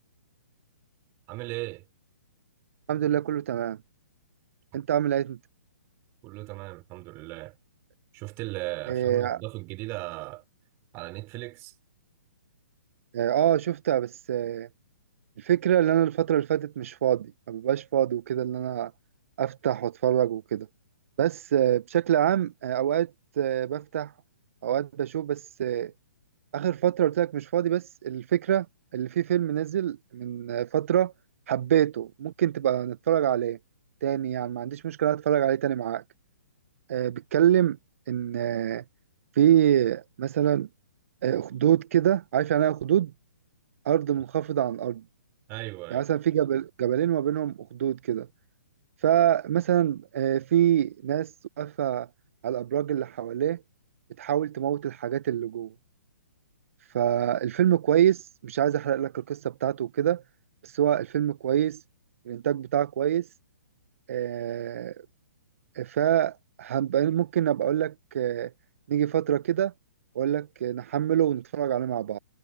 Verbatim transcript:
عامل ايه؟ الحمد لله كله تمام. انت عامل ايه انت؟ كله تمام الحمد لله. شفت الافلام اللي إيه، اتضافت الجديدة على نتفليكس؟ اه شفتها بس آه، الفكرة ان انا الفترة اللي فاتت مش فاضي، ما ببقاش فاضي وكده ان انا افتح واتفرج وكده. بس آه، بشكل عام آه، اوقات آه، بفتح، اوقات بشوف. بس آه، اخر فترة قلت لك مش فاضي. بس الفكرة اللي في فيلم نزل من آه، فترة حبيته، ممكن تبقى نتفرج عليه تاني، يعني ما عنديش مشكلة اتفرج عليه تاني معاك. آه، بيتكلم ان آه، في مثلا آه، خدود كده، عارف يعني ايه خدود؟ ارض منخفضه عن الارض. ايوه يعني ايوه. مثلا في جبل جبلين وما بينهم اخدود كده. فمثلا آه، في ناس واقفه على الابراج اللي حواليه بتحاول تموت الحاجات اللي جوه. فالفيلم كويس، مش عايز احرق لك القصه بتاعته وكده، بس هو الفيلم كويس، الانتاج بتاعه كويس. آه، فهنبقى ممكن ابقى اقول لك آه، نيجي فتره كده واقول لك آه، نحمله ونتفرج عليه مع بعض.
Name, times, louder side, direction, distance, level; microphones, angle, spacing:
voice 1, 1.3-1.8 6.2-7.6 8.1-10.4 10.9-11.7 45.5-46.0, right 23 dB, 30° right, 4.9 m, -37 dB
voice 2, 2.9-3.8 4.7-5.4 8.9-9.4 13.1-14.7 15.4-18.9 19.4-20.7 21.2-23.1 23.4-24.1 24.6-25.9 26.5-28.7 28.9-31.1 31.5-33.6 34.0-36.0 36.9-37.8 38.1-38.8 39.3-40.7 41.2-43.1 43.8-45.0 45.9-48.3 49.0-52.1 52.4-53.6 54.2-55.7 56.9-60.2 60.6-61.8 62.3-63.3 64.1-65.0 65.7-68.5 68.9-69.7 70.1-72.2, right 10 dB, 55° right, 1.1 m, -25 dB
hypercardioid pair, 130°, 9 cm